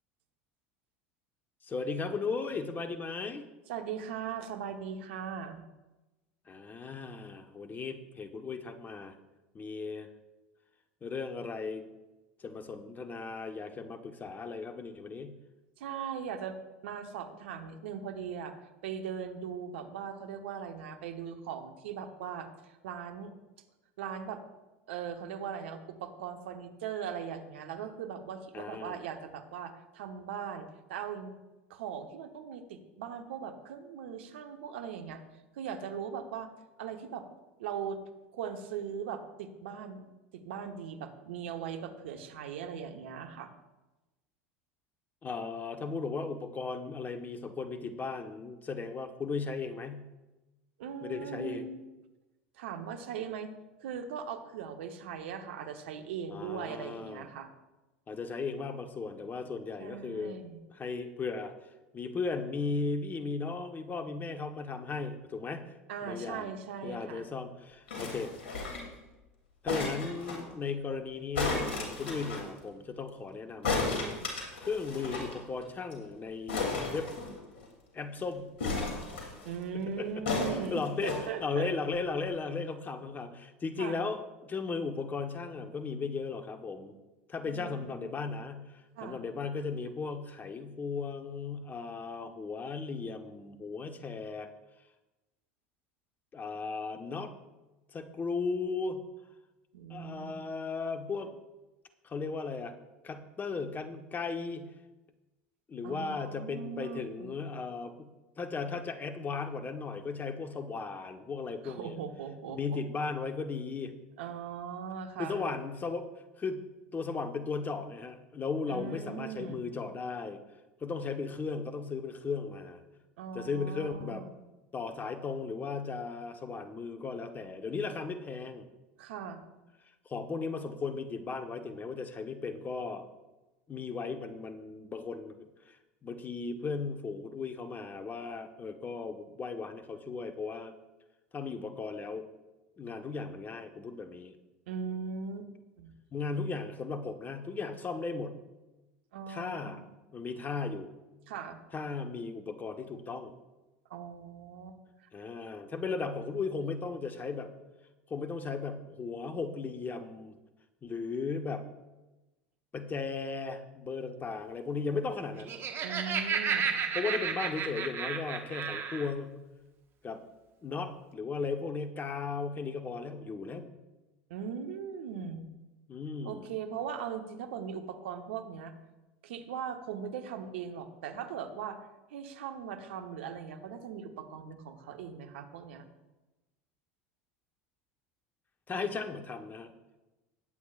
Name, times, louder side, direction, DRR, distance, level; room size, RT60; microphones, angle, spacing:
voice 1, 1.6-3.4 6.5-9.2 9.5-10.1 11.0-11.9 12.4-15.4 28.5-29.0 45.2-50.1 51.0-51.7 56.3-57.2 58.1-60.4 60.7-61.5 61.9-65.7 66.0-66.5 66.8-68.3 69.6-74.1 74.6-77.1 77.9-78.5 80.0-80.2 80.7-87.0 87.3-94.5 96.3-97.3 97.9-99.0 99.9-101.3 102.0-102.7 103.0-104.7 105.7-108.1 108.4-112.0 112.5-113.9 115.2-116.0 116.4-116.6 116.9-120.4 120.8-122.8 123.3-124.2 124.7-128.6 130.0-133.1 133.7-135.8 136.0-140.7 141.3-142.3 142.8-144.3 146.1-148.4 149.3-149.8 150.1-150.9 151.7-153.3 155.1-157.5 158.1-160.3 160.8-161.7 162.7-165.6 166.9-169.3 170.0-170.2 170.6-173.7 175.9-176.5 188.7-189.7, left 4 dB, 30° left, 7 dB, 1.3 m, -36 dB
voice 2, 3.7-5.6 15.8-16.6 16.8-18.5 18.8-23.3 24.0-24.4 24.9-31.3 31.7-35.2 35.6-36.5 36.8-37.3 37.6-38.0 38.3-40.0 40.3-43.5 50.8-51.8 52.5-53.5 53.8-57.5 59.8-60.6 65.9-67.3 79.4-81.7 83.8-84.0 87.4-88.1 89.0-89.2 99.7-100.3 105.8-107.4 111.6-112.8 114.2-115.5 118.7-119.6 123.2-124.4 129.0-129.5 144.7-145.5 145.8-145.9 149.1-149.9 151.3-151.6 153.9-155.1 165.8-166.8 174.3-175.5 176.2-178.7 179.2-181.8 182.1-185.8 188.7-188.9, right 7 dB, 70° right, 7 dB, 1.2 m, -39 dB
sound 1, 67.9-69.0 69.7-70.4 71.3-72.5 73.6-75.3 75.6-75.7 75.9-76.1 76.5-77.7 78.6-79.5 80.3-81.2 82.0-82.1, left 3 dB, 75° left, 3.1 m, -34 dB
Laughter, 165.2-169.1, right 7 dB, 40° right, 1.4 m, -32 dB
19.5 x 8.4 x 2.5 m, 1.1 s
hypercardioid pair, 80°, 7 cm